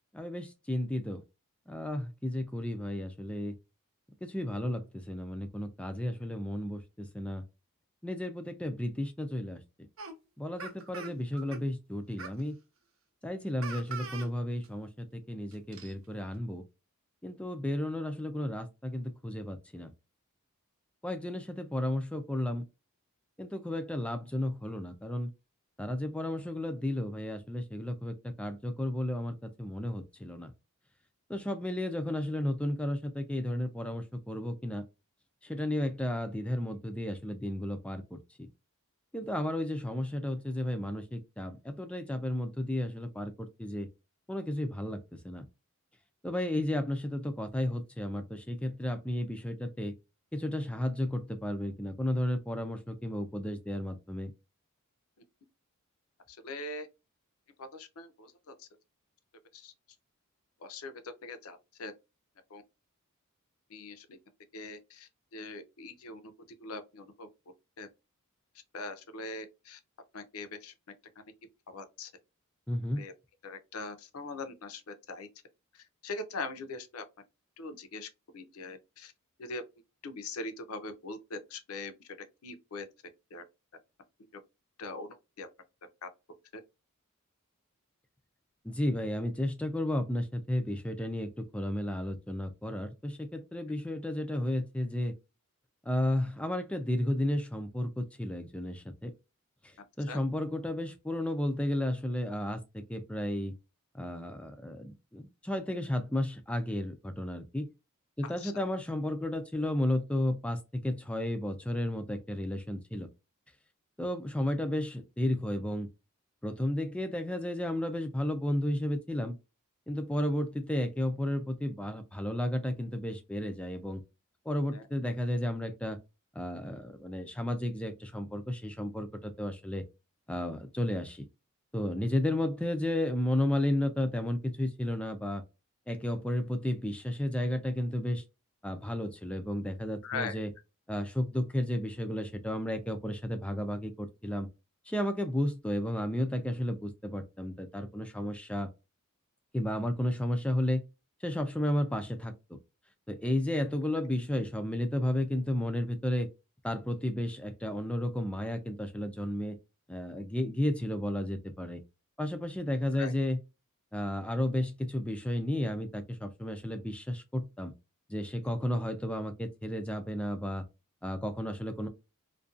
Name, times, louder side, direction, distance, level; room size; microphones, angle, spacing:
voice 1, 0.1-1.2 1.7-3.6 4.2-7.4 8.0-9.6 10.4-12.6 13.2-16.6 17.2-19.9 21.0-22.7 23.4-25.3 25.8-30.5 31.3-34.8 35.4-38.5 39.1-43.9 44.3-45.4 46.2-49.9 50.3-54.3 72.7-73.0 88.6-95.2 95.8-99.1 100.0-103.6 103.9-107.7 108.2-113.1 114.0-115.9 116.4-119.4 119.9-124.0 124.5-126.0 126.4-129.9 130.3-131.3 131.7-135.4 135.9-138.2 138.6-140.5 140.9-144.5 144.9-148.7 149.5-150.8 151.2-152.6 153.1-156.3 156.6-159.6 159.9-161.8 162.2-163.4 163.9-167.7 168.1-170.6 171.0-171.9, left 1 dB, 5° left, 0.3 m, -33 dB
sound 1, 10.0-10.2 10.6-11.6 12.2-12.4 13.6-14.3 14.6-14.7 15.5-15.9, right 4 dB, 65° right, 0.5 m, -42 dB
voice 2, 56.3-56.9 57.6-58.7 59.5-59.7 60.6-61.9 62.5-62.6 63.7-64.2 64.5-66.2 66.6-67.3 67.8-67.9 68.7-69.8 70.1-70.7 71.7-72.1 73.0-73.1 73.4-75.3 75.7-77.0 77.6-79.1 79.4-79.6 80.0-81.9 82.4-82.9 83.3-83.4 84.8-85.1 85.4-85.5 86.0-86.1 100.1-100.2 108.2-108.5 124.7-124.8 140.0-140.4 163.0-163.1, left 3 dB, 80° left, 0.5 m, -41 dB
2.5 x 2.2 x 2.4 m
head